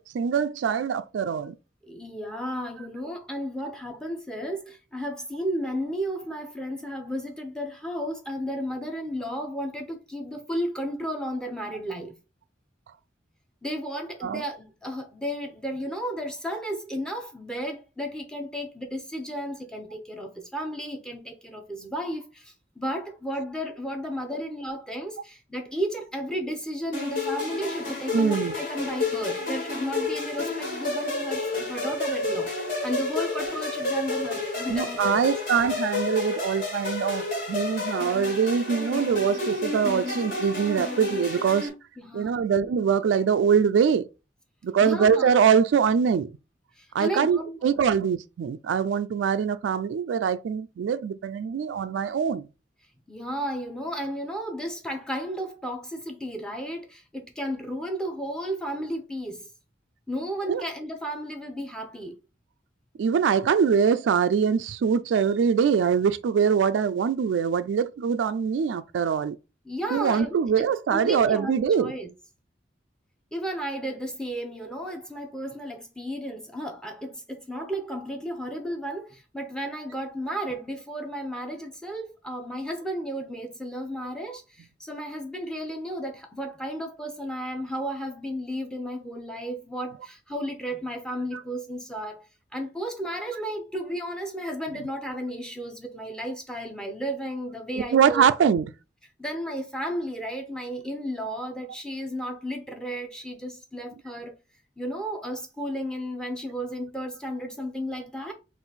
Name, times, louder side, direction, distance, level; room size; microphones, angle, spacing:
voice 1, 0.0-1.6 14.2-14.4 28.1-28.6 34.7-41.7 42.1-44.1 44.6-46.3 46.9-52.5 60.5-60.6 63.0-69.4 69.9-71.9 74.6-74.7 97.7-98.7, right 7 dB, 80° right, 0.3 m, -23 dB
voice 2, 1.9-12.2 13.6-32.5 32.8-35.2 42.0-42.4 44.8-45.3 46.8-47.8 53.1-59.5 60.1-62.2 69.7-72.1 73.3-92.2 92.5-98.3 99.2-104.4 104.8-108.3, equal, 5° left, 0.7 m, -33 dB
sound 1, 26.9-41.7, left 3 dB, 50° left, 1.6 m, -30 dB
3.8 x 2.5 x 3.9 m
head